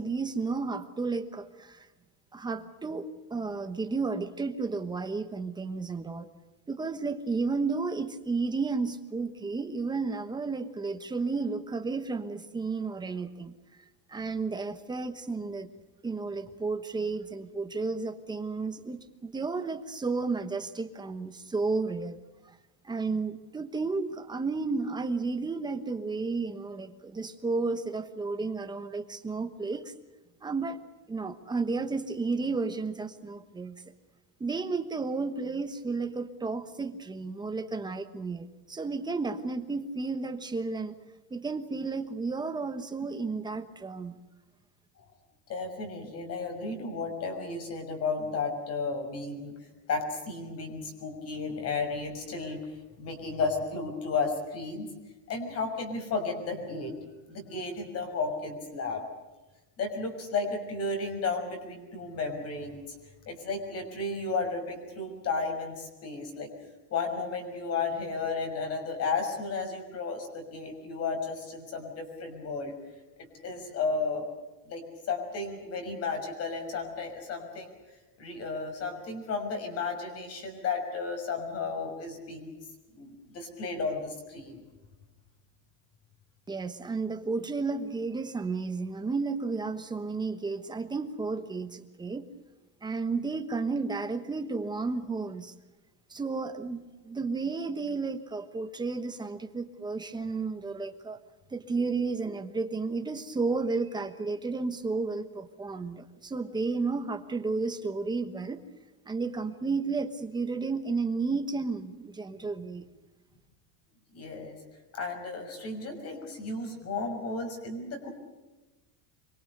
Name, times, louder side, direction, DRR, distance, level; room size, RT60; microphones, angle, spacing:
voice 1, 0.0-1.9 2.3-6.3 6.7-13.5 14.1-15.7 16.0-22.2 22.5-22.6 22.8-29.9 30.4-30.8 31.1-33.8 34.4-40.9 41.3-44.1 86.5-92.3 92.8-95.5 96.1-101.2 101.5-108.6 109.1-112.8, right 4 dB, 10° right, 8 dB, 1.1 m, -32 dB
voice 2, 45.5-49.5 49.9-52.6 53.0-54.9 55.3-56.9 57.3-59.0 59.8-62.8 63.2-66.5 66.9-72.7 73.2-74.2 74.6-77.7 78.2-82.5 82.9-84.6 114.1-114.6 114.9-118.1, left 4 dB, 30° left, 5 dB, 6.2 m, -33 dB
26.5 x 24.0 x 6.8 m, 1.1 s
cardioid pair, 175°, 48 cm